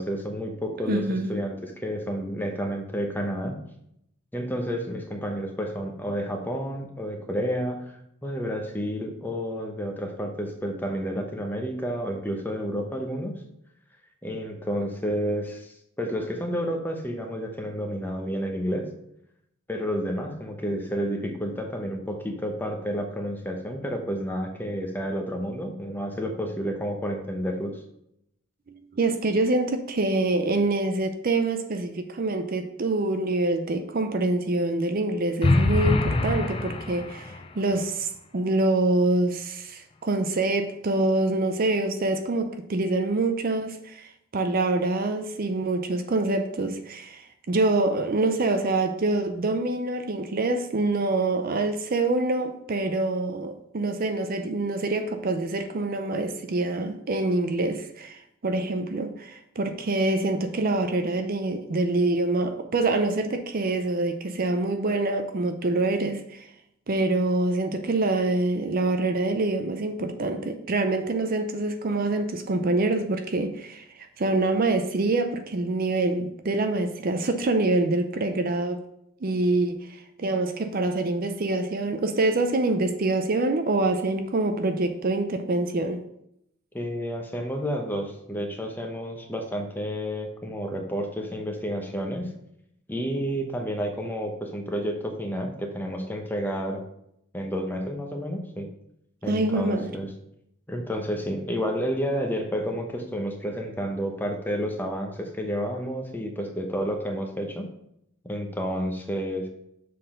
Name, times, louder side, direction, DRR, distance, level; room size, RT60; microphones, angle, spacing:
voice 1, 0.0-3.6 4.3-7.9 8.2-13.4 14.2-18.9 19.7-27.8 86.7-92.3 92.9-96.8 97.3-98.7 99.2-100.1 100.7-107.7 108.2-109.5, equal, 10° left, 3 dB, 0.8 m, -30 dB
voice 2, 0.9-1.3 28.9-66.5 66.9-78.8 79.2-86.0 99.2-99.9, right 2 dB, 45° right, 7 dB, 0.5 m, -25 dB
sound 1, 35.4-37.5, left 2 dB, 25° left, 0.4 m, -24 dB
6.7 x 3.9 x 5.0 m, 0.76 s
head